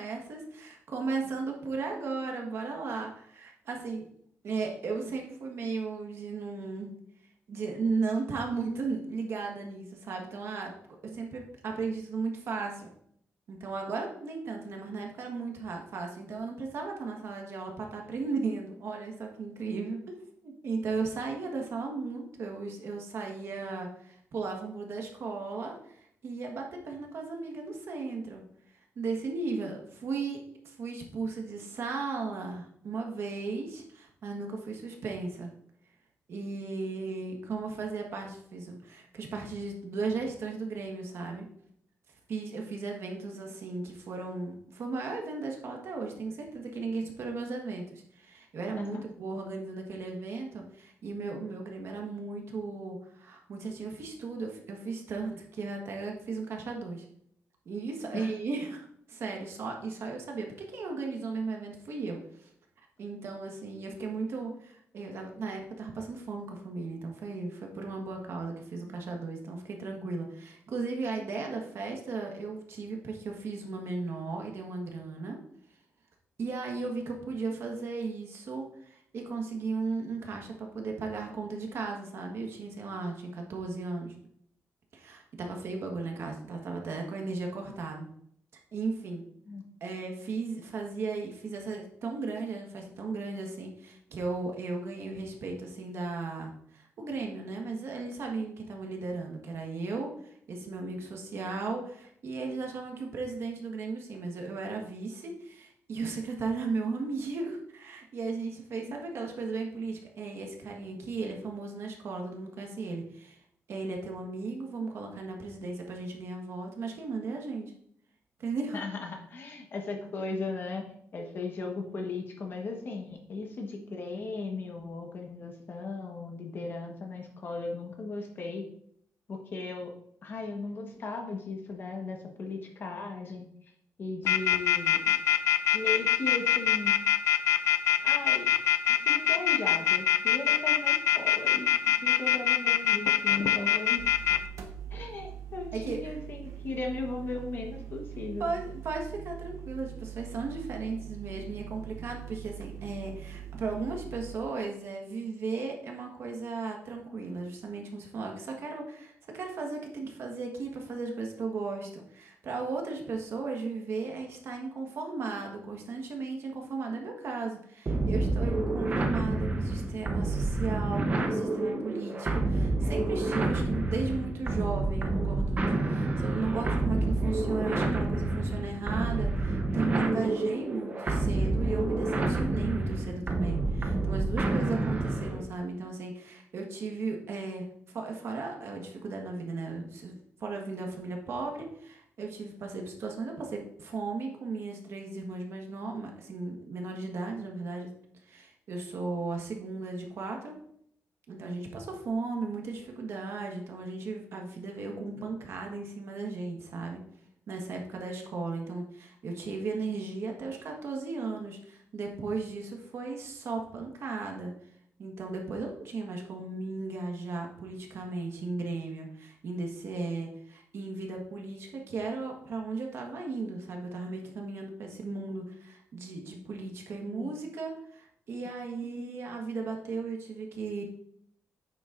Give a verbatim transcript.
conversas, começando por agora, bora lá. Assim, é, eu sempre fui meio de não, de não estar muito ligada nisso, sabe? Então, ah, eu sempre aprendi tudo muito fácil. Então agora nem tanto, né? Mas na época era muito ra- fácil. Então eu não precisava estar na sala de aula para estar aprendendo. Olha só que incrível. Então eu saía da sala muito. Eu, eu saía, pulava o muro da escola e ia bater perna com as amigas no centro. Desse nível. Fui, fui expulsa de sala uma vez, mas nunca fui suspensa. E como eu fazia parte, fiz, fiz parte de duas gestões do Grêmio, sabe? Fiz, eu fiz eventos assim que foram. Foi o maior evento da escola até hoje, tenho certeza que ninguém superou meus eventos. Eu era muito boa organizando aquele evento e o meu, o meu Grêmio era muito, muito certinho. Eu fiz tudo, eu, eu fiz tanto que eu até fiz um caixa dois. Isso aí, sério, só, e só eu sabia. Porque quem organizou o mesmo evento fui eu. Então, assim, eu fiquei muito. Eu tava- na época eu tava passando fome com a família, então foi, foi por uma boa causa que eu fiz o caixa dois, então eu fiquei tranquila. Inclusive, a ideia da festa eu tive porque eu fiz uma menor e dei uma grana. E aí eu vi que eu podia fazer isso e conseguir um, um caixa pra poder pagar a conta de casa, sabe? Eu tinha, sei lá, tinha catorze anos. E tava feio o bagulho lá em casa, tava, tava até com a energia cortada. Enfim, é, fiz, fazia, fiz essa tão grande, essa festa tão grande assim, que eu, eu ganhei o respeito assim da. O Grêmio, né? Mas eles sabiam quem tava liderando, que era eu, esse meu amigo social, e eles achavam que o presidente do Grêmio sim, mas eu, eu era vice e o secretário era meu amigo. E a gente fez, sabe aquelas coisas bem políticas? É, esse carinha aqui, ele é famoso na escola, todo mundo conhece ele. Ele é teu amigo, vamos colocar ele na presidência pra gente ganhar voto, mas quem manda é a gente. Entendeu? Essa coisa, né? Esse jogo político, mas assim, isso de Grêmio, organização, liderança na escola, eu nunca gostei, porque eu, ai, eu não gostava disso, né? Dessa politicagem e de meio que assim, ai, se engajar, eu queria estar na escola e me encontrava muito nisso, então eu, eu É tinha que assim, queria me envolver o menos possível. pode, pode ficar tranquila, as pessoas são diferentes mesmo, e é complicado porque, assim, é, para algumas pessoas, é, viver é uma coisa tranquila, justamente como você falou, eu só quero, só quero fazer o que tem que fazer aqui para fazer as coisas que eu gosto. Para outras pessoas, viver é estar inconformado, constantemente inconformado. É meu caso. Eu estou inconformada com o sistema social, com o sistema político. Sempre estive, acho que desde muito jovem, eu não gosto de, eu não gosto de como aquilo funciona, eu acho que aquela coisa funciona errada. Então, eu me engajei muito cedo e eu me decepcionei muito cedo também. Então, as duas coisas aconteceram, sabe? Então, assim, eu tive, é, fo- fora a dificuldade na vida, né? Fora a vida da família pobre, eu tive, passei por situações, eu passei fome com minhas três irmãs mais novas, assim, menores de idade, na verdade. Eu sou a segunda de quatro. Então a gente passou fome, muita dificuldade. Então a gente, a vida veio com pancada em cima da gente, sabe? Nessa época da escola. Então eu tive energia até os catorze anos. Depois disso foi só pancada. Então depois eu não tinha mais como me engajar politicamente em Grêmio, em D C E, em vida política, que era para onde eu estava indo, sabe? Eu estava meio que caminhando para esse mundo de, de política e música. E aí a vida bateu e eu tive que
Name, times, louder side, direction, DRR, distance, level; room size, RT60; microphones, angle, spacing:
voice 1, 0.0-4.1 4.4-6.9 7.5-10.7 11.0-12.9 13.5-20.1 20.4-28.4 29.0-35.5 36.3-41.5 42.3-57.0 57.6-62.5 62.8-75.4 76.4-84.1 84.9-88.0 88.7-89.2 89.8-113.4 113.7-117.7 118.4-118.8 121.2-121.5 145.7-146.0 148.4-187.7 187.9-190.1 190.4-197.9 198.2-200.5 201.3-207.0 207.5-214.5 215.0-230.8, right 4 dB, 60° right, 2 dB, 1.5 m, -36 dB
voice 2, 118.7-120.9 121.1-128.7 129.3-129.9 130.2-133.5 134.0-135.2 135.7-137.0 138.0-138.5 139.0-144.1 144.9-148.5 227.2-227.3, left 3 dB, 45° left, 2 dB, 1.3 m, -37 dB
sound 1, 134.2-144.4, left 11 dB, 80° left, 0.5 m, -23 dB
sound 2, 144.0-154.4, right 10 dB, 80° right, 0.9 m, -43 dB
sound 3, 167.9-185.5, right 2 dB, 30° right, 0.8 m, -29 dB
9.0 x 7.0 x 2.6 m, 0.68 s
wide cardioid pair, 170°, 5 cm